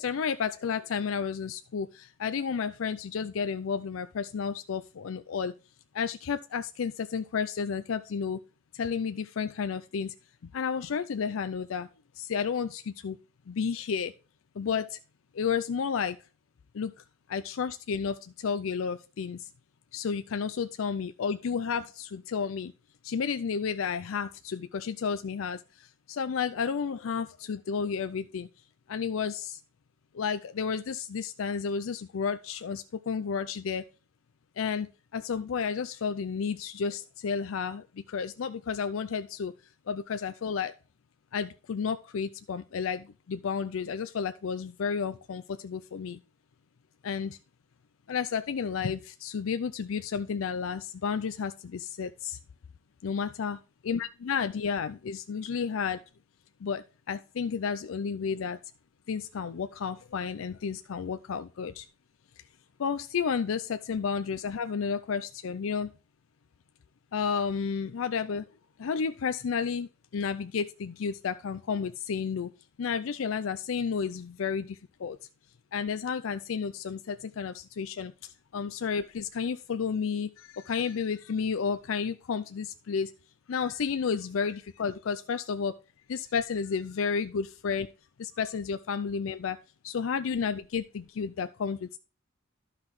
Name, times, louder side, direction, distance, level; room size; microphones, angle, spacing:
voice 1, 0.0-5.5 5.9-8.4 8.7-10.1 10.5-11.9 12.2-13.2 13.5-14.1 14.6-15.0 15.4-16.2 16.7-16.9 17.3-19.4 19.9-22.7 23.0-25.6 26.1-28.5 28.9-29.6 30.1-33.8 34.6-34.9 35.1-39.5 39.9-40.7 41.3-46.2 47.0-47.4 48.1-52.4 53.0-53.6 53.8-56.0 56.6-58.6 59.1-61.9 62.8-65.9 67.1-68.4 68.8-72.5 72.8-75.2 75.7-83.1 83.5-85.7 86.1-87.9 88.2-89.6 89.8-92.0, left 6 dB, 90° left, 0.4 m, -32 dB
12.0 x 5.8 x 3.1 m
head